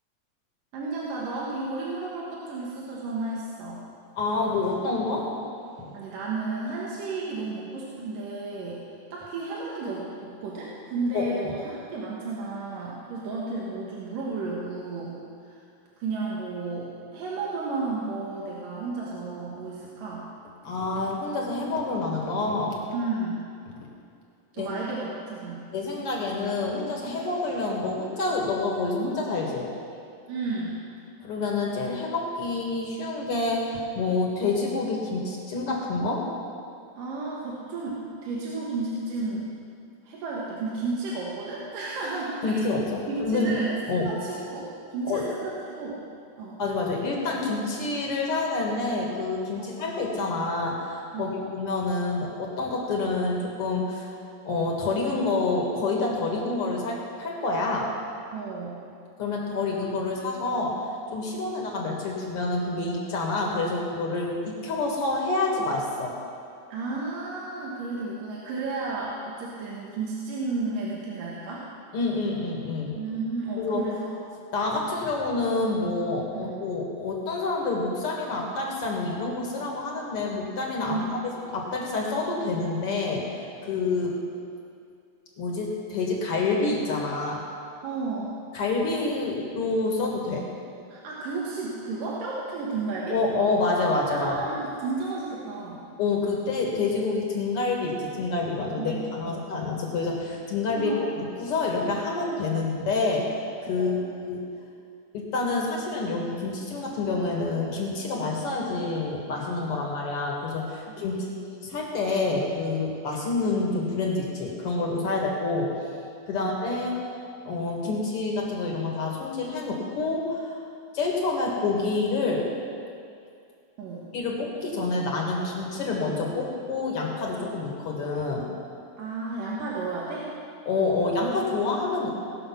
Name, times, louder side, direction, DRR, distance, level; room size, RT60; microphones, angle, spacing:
voice 1, 0.7-3.8 5.9-8.8 9.1-15.6 16.0-20.3 22.9-23.4 24.6-25.7 30.3-30.8 37.0-39.4 40.1-42.6 43.1-43.7 44.1-46.0 46.4-46.6 49.6-49.8 51.1-51.5 58.3-58.8 66.7-71.7 72.9-74.2 76.3-76.5 80.9-81.2 83.7-83.9 87.8-88.3 90.9-93.2 94.1-95.9 98.8-99.4 100.8-101.1 103.8-104.1 111.1-111.5 115.1-115.3 116.3-116.5 123.8-124.1 129.0-130.3, right 3 dB, 70° right, -5 dB, 2.9 m, -33 dB
voice 2, 4.2-5.4 5.8-5.9 11.1-11.5 20.6-22.8 23.8-23.9 24.6-24.7 25.7-29.7 31.2-36.3 42.4-43.5 43.9-44.2 45.1-45.3 46.6-54.1 54.4-57.9 59.2-66.1 71.9-73.0 73.6-73.8 74.5-81.0 81.5-84.2 85.4-87.4 88.5-90.5 93.1-94.4 96.0-104.5 105.1-111.2 111.6-115.7 116.3-117.0 117.4-120.6 120.9-122.5 124.1-128.5 130.7-132.1, left 3 dB, 50° left, -1 dB, 2.0 m, -28 dB
18.5 x 6.5 x 5.9 m, 2.4 s
omnidirectional pair, 4.1 m